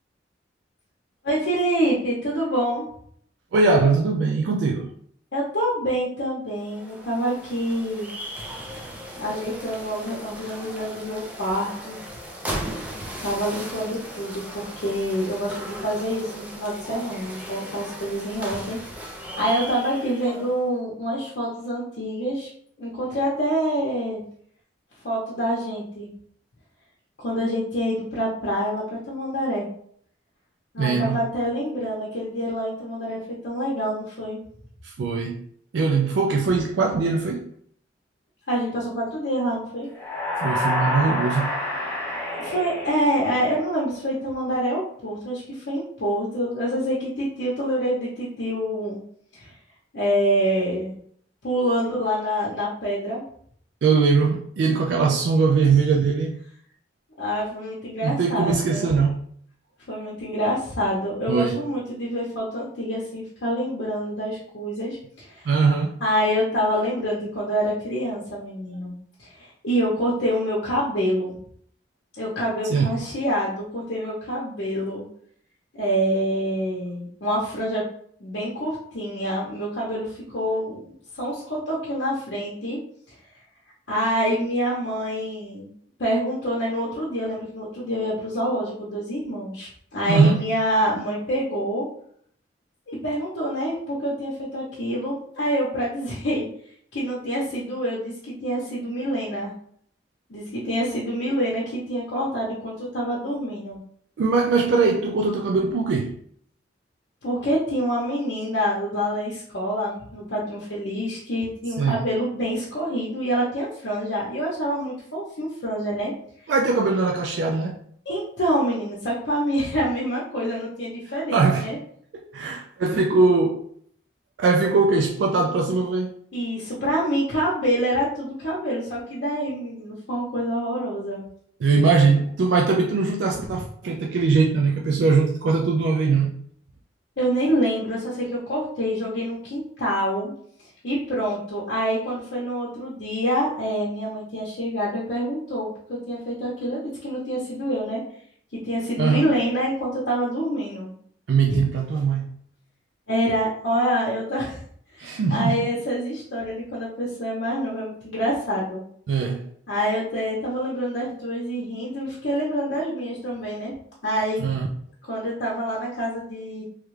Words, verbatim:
Oi, Felipe, tudo bom? Oi, Abra, tudo bem? E contigo? Eu tô bem também. Eu tava aqui ajeitando, orga- organizando meu quarto. Tava limpando tudo, porque eu gosto de fazer isso no final de semana, colocar as coisas em ordem. Aí eu tava aqui vendo umas fotos antigas. Encontrei até foto da gente, quando a gente tinha ido pra praia, lá pra Tamandaré. Aí eu tava Lembro, até lembrando, aquele dia lá em Tamandaré foi tão legal, não foi? foi. Eu lembro. Foi o quê? Foi quatro dias, não foi? A gente passou quatro dias lá, não foi? Foi, foi maravilhoso. Foi, é, é, eu não lembro se foi em Tamandaré ou Porto, acho que foi em Porto. Eu, eu só sei que Titio, tu lembrei de Titio é, pulando lá na, na pedra. Eu lembro. Ele com aquela sunga vermelha dele. Ah, foi muito Não tem engraçado como esquecer, aquilo. não. Foi muito engraçado. Eu Foi. gosto muito de ver foto antiga, assim, ficar lembrando das coisas. Aham. Aí eu tava lembrando de quando eu era criança, menino. E eu cortei o meu cabelo. Eu cabelo Sim. cacheado, cortei meu cabelo. É, uma franja bem curtinha. Meu cabelo ficou só uns cotoquinhos na frente. Aí minha mãe perguntou, né, no outro dia, eu lembro que no outro dia eu ia pro zoológico, dois irmãos. Aí Aham. minha mãe pegou e perguntou, né, por que eu tinha feito aquilo. Aí eu, para dizer que não tinha sido eu, disse que tinha sido Milena. Disse que tinha sido Milena que tinha cortado enquanto eu estava dormindo. Mas, mas peraí, tu cortou teu cabelo por quê? Porque tinha uma menina lá na escola, no Patinho Feliz, que tinha um Sim. cabelo bem escorrido e ela tinha franja. E eu achava muito fofinho franja, né? Mas teu cabelo não era cacheado, né? Então, menina, só que pra mim era a mesma coisa, não tinha diferença, Aí, né? aí ficou. Aí ficou o quê? Espantado pra cima, foi? E isso, pra mim, cabelo era tudo cabelo. Só que daí, menino, foi uma coisa horrorosa. Eu imagino. Tu, mas também tu não juntasse na frente daquele jeito, não, né? Que a pessoa junta e corta tudo de uma vez, não. Eu nem lembro, eu só sei que eu cortei, joguei no quintal e pronto. Aí, quando foi no outro dia, eh, minha mãe tinha chegado e perguntou porque eu tinha feito aquilo. Eu disse que não tinha sido eu, né? Que tinha sido Aham. Milena enquanto eu estava dormindo. Mentindo pra tua mãe. Era, olha, eu tava... Aí, essas histórias de quando a pessoa é mais nova é muito engraçado. É. Aí, eu até tava lembrando das tuas e rindo, e fiquei lembrando das minhas também, né? Aí, Aham. quando eu tava lá na casa de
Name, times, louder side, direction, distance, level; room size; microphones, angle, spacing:
voice 1, 1.2-2.8 5.3-8.1 9.2-12.0 13.2-19.1 19.4-22.5 22.8-24.2 25.0-26.1 27.2-29.7 30.7-34.4 38.5-39.9 42.3-49.0 49.3-49.5 49.9-50.9 51.4-53.2 57.2-58.9 59.9-65.6 66.0-71.3 72.2-75.0 75.7-77.8 78.2-80.8 81.1-82.8 83.9-85.7 86.0-91.9 92.9-96.5 96.9-99.5 100.3-103.8 107.2-116.1 118.1-121.8 126.3-131.2 137.2-140.3 140.8-148.0 148.6-150.9 151.5-151.6 153.1-154.6 154.9-158.9 159.7-163.7 164.0-164.5 165.1-166.6, equal, 75° left, 0.8 m, -26 dB
voice 2, 3.5-4.9 30.8-31.2 34.8-35.4 35.7-37.5 40.4-41.6 53.8-56.4 58.0-59.2 61.3-61.6 65.5-66.0 72.7-73.0 90.1-90.5 104.2-106.2 111.8-112.0 116.5-117.8 121.3-121.7 122.3-123.6 124.4-126.1 131.6-136.4 149.0-149.3 151.3-152.3 155.0-155.7 159.1-159.5 164.4-164.7, right 4 dB, 70° right, 0.3 m, -21 dB
sound 1, 6.6-20.7, right 1 dB, 10° right, 0.5 m, -37 dB
sound 2, 39.9-43.8, left 1 dB, 10° left, 0.9 m, -28 dB
3.2 x 2.3 x 3.1 m
head